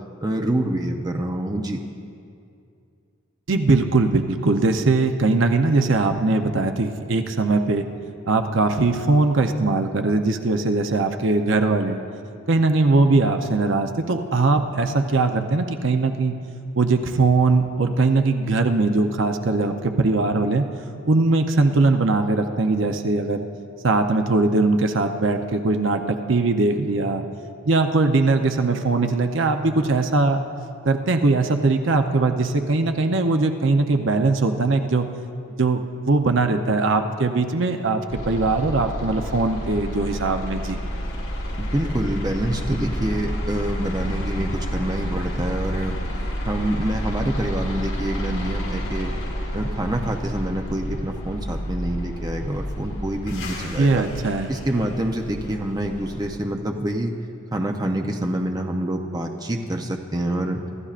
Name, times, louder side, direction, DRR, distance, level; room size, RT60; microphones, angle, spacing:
voice 1, 0.2-1.8 41.6-46.0 46.5-49.1 49.5-54.1 54.5-57.1 57.5-60.6, right 1 dB, 20° right, 3 dB, 0.6 m, -26 dB
voice 2, 3.5-7.8 8.3-12.0 12.5-16.4 16.7-20.6 21.0-23.4 23.8-27.2 27.6-30.4 30.8-35.1 35.6-40.8 53.8-54.5, right 3 dB, 60° right, 6 dB, 0.7 m, -20 dB
sound 1, 38.1-56.3, equal, 85° left, 3.8 m, -30 dB
25.0 x 13.0 x 2.5 m, 2.5 s
head